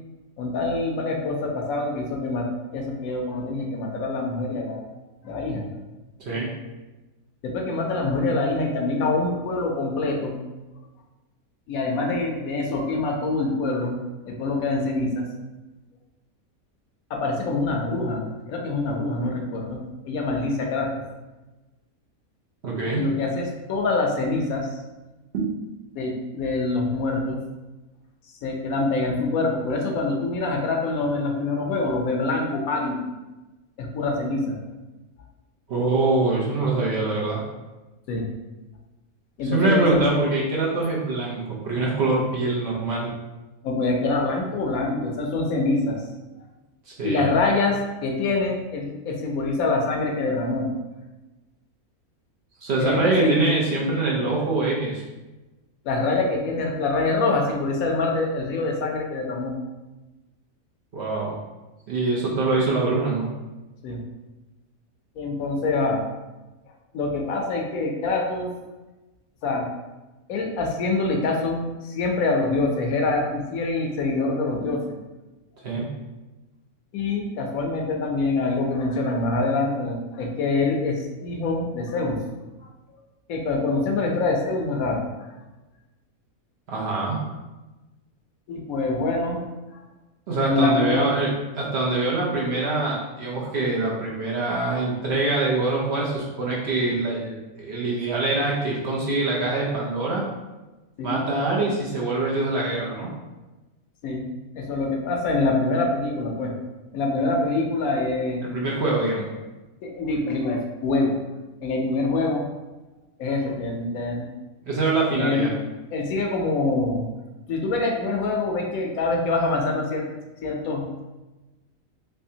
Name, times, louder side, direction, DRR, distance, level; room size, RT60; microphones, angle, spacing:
voice 1, 0.4-4.9 5.2-5.7 7.4-10.4 11.7-13.9 14.3-15.3 17.1-21.0 23.0-24.7 25.9-27.4 28.4-33.1 33.8-34.6 38.1-38.3 39.4-40.1 43.6-46.0 47.0-50.7 52.8-53.4 55.8-59.5 63.8-64.0 65.2-66.0 66.9-68.5 69.4-69.7 70.3-75.0 76.9-82.2 82.9-83.0 83.3-85.0 88.5-89.4 89.7-89.8 90.4-91.2 101.0-101.2 104.0-104.3 104.6-106.5 106.9-108.5 109.8-111.2 111.6-112.5 113.2-114.3 115.2-115.6 115.9-117.1 117.5-120.1 120.4-121.0, left 3 dB, 75° left, 1 dB, 1.0 m, -25 dB
voice 2, 22.6-23.0 25.3-25.6 35.7-37.4 39.4-43.1 46.9-47.3 52.6-55.0 60.9-61.4 61.9-63.3 75.6-75.9 86.7-87.2 90.3-100.2 101.0-103.1 108.4-109.3 114.7-115.5, right 3 dB, 60° right, -4 dB, 0.8 m, -24 dB
3.3 x 3.3 x 2.7 m, 1.1 s
omnidirectional pair, 1.5 m